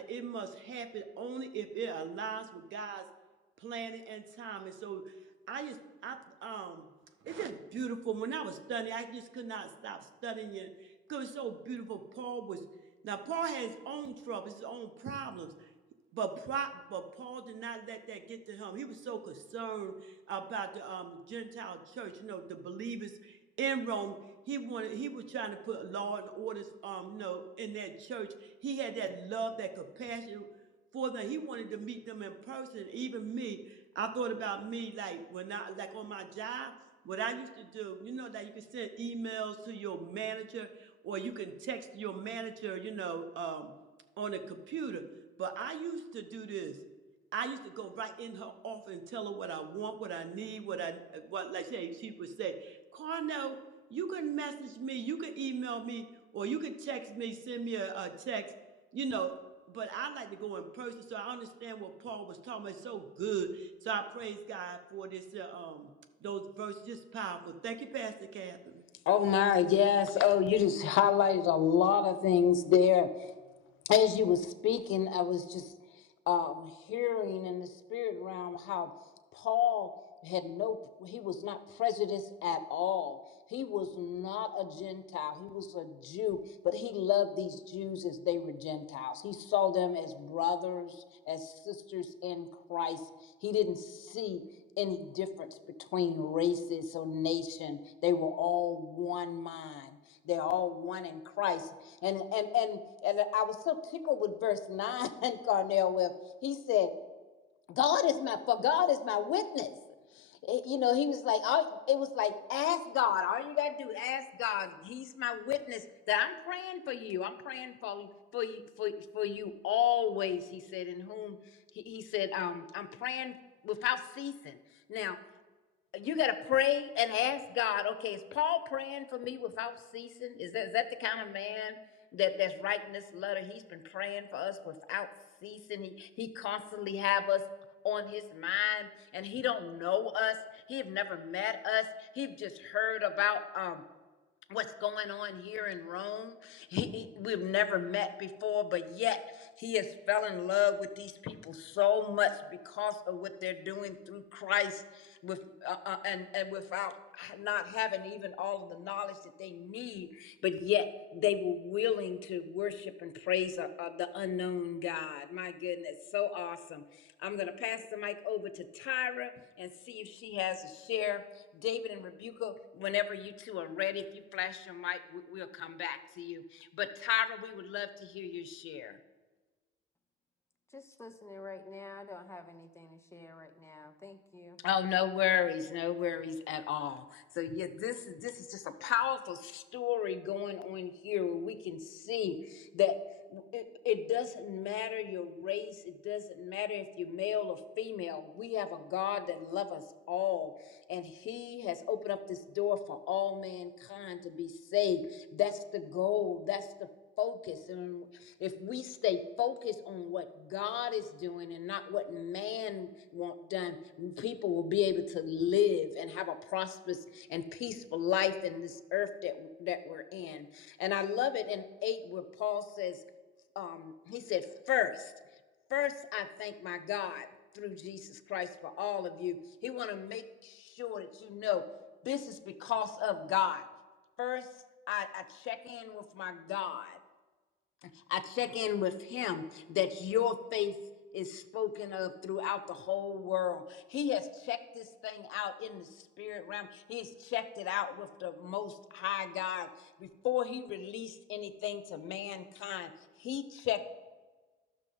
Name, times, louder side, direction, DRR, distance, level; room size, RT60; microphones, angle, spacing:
voice 1, 0.0-3.1 3.6-5.0 5.5-5.8 6.0-6.9 7.2-12.6 13.0-15.5 16.1-24.2 24.5-30.5 30.9-36.7 37.0-43.7 44.2-45.0 45.4-46.8 47.3-53.6 53.9-56.0 56.3-58.4 58.9-59.3 59.7-65.9 66.2-68.8, right 6 dB, 75° right, 9 dB, 0.9 m, -38 dB
voice 2, 69.1-73.3 73.9-75.7 76.3-78.9 79.3-79.9 80.2-83.2 83.5-86.4 86.6-94.4 94.8-100.0 100.2-106.1 106.4-106.9 107.7-109.7 110.1-121.4 121.7-123.4 123.6-124.6 124.9-125.2 125.9-131.8 132.1-135.1 135.4-137.4 137.8-143.8 144.5-160.9 161.1-166.8 167.2-169.3 169.6-171.2 171.6-179.0 184.6-193.0 193.3-199.8 200.1-206.9 207.2-223.0 223.6-225.1 225.7-227.3 227.5-231.6 232.0-233.7 234.2-234.5 234.9-237.0 238.1-240.7 241.1-245.9 246.2-249.7 250.0-252.9 253.2-253.8, left 10 dB, 80° left, 12 dB, 0.6 m, -33 dB
voice 3, 180.7-184.6, left 3 dB, 15° left, 6 dB, 0.8 m, -49 dB
12.0 x 6.3 x 3.8 m, 1.3 s
cardioid pair, 90°, 20 cm